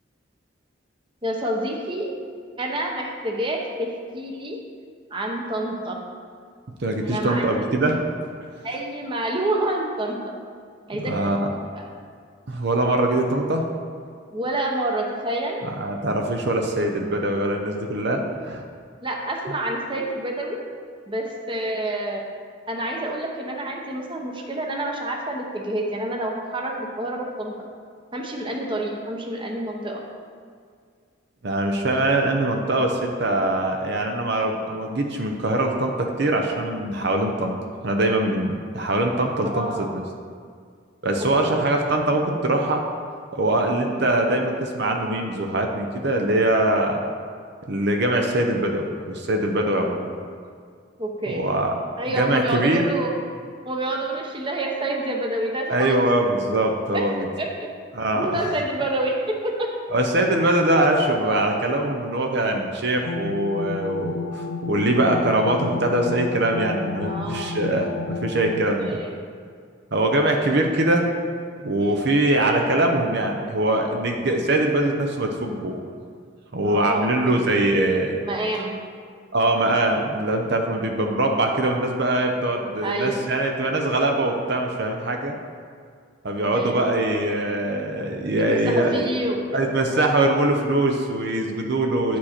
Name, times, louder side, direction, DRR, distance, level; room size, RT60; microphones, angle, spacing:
voice 1, 1.2-2.1 2.6-4.6 5.1-6.0 7.0-7.4 8.6-10.3 10.9-11.9 14.3-15.6 19.0-20.6 21.1-22.3 22.7-27.5 28.1-30.0 39.4-39.9 41.2-41.6 44.0-44.1 51.0-51.4 52.0-53.1 53.6-56.0 56.9-57.1 57.4-57.7 58.1-59.7 67.0-67.6 68.8-69.2 70.3-70.7 71.8-71.9 76.6-77.5 78.2-78.7 82.8-83.2 86.5-86.8 88.4-89.6, right 1 dB, 25° right, 1 dB, 0.9 m, -28 dB
voice 2, 6.8-8.0 11.0-11.5 12.5-13.6 15.8-18.6 31.4-37.6 37.8-40.0 41.0-42.8 43.4-47.0 47.7-50.1 51.3-51.7 52.1-52.8 55.7-57.3 57.9-58.4 59.9-69.0 69.9-71.1 71.6-75.8 76.5-78.2 79.3-85.3 86.2-89.1 89.5-92.2, right 1 dB, 55° right, 2 dB, 0.8 m, -22 dB
sound 1, 63.0-68.6, left 4 dB, 80° left, 0.5 m, -31 dB
10.0 x 7.4 x 4.4 m, 2.1 s
head